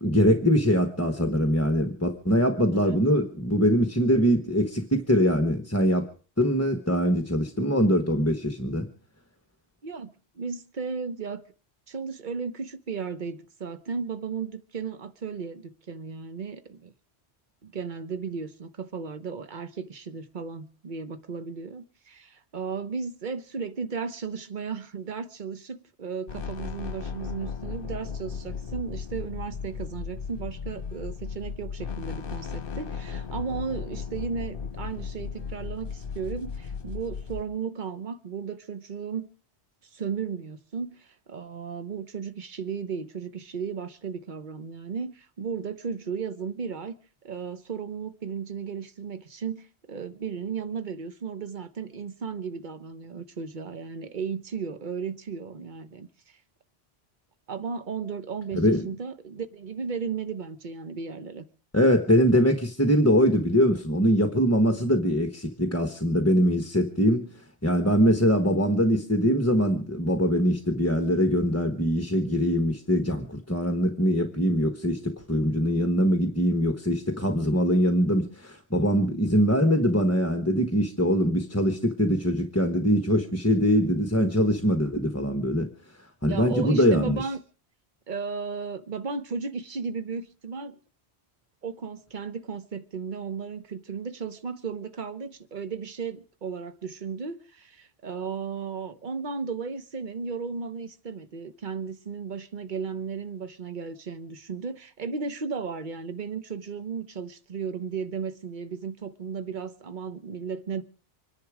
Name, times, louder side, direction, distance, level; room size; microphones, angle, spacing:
voice 1, 0.0-6.1 6.4-8.9 58.5-58.9 61.7-67.3 67.6-85.7 86.2-87.2, equal, 15° left, 1.1 m, -23 dB
voice 2, 9.8-11.4 11.9-16.9 17.6-39.3 39.9-46.9 47.2-56.1 57.5-61.4 86.3-87.4 88.1-90.8 91.6-110.8, right 5 dB, 50° right, 1.2 m, -35 dB
sound 1, 26.3-37.4, left 6 dB, 55° left, 1.1 m, -36 dB
25.0 x 10.5 x 4.9 m
omnidirectional pair, 1.1 m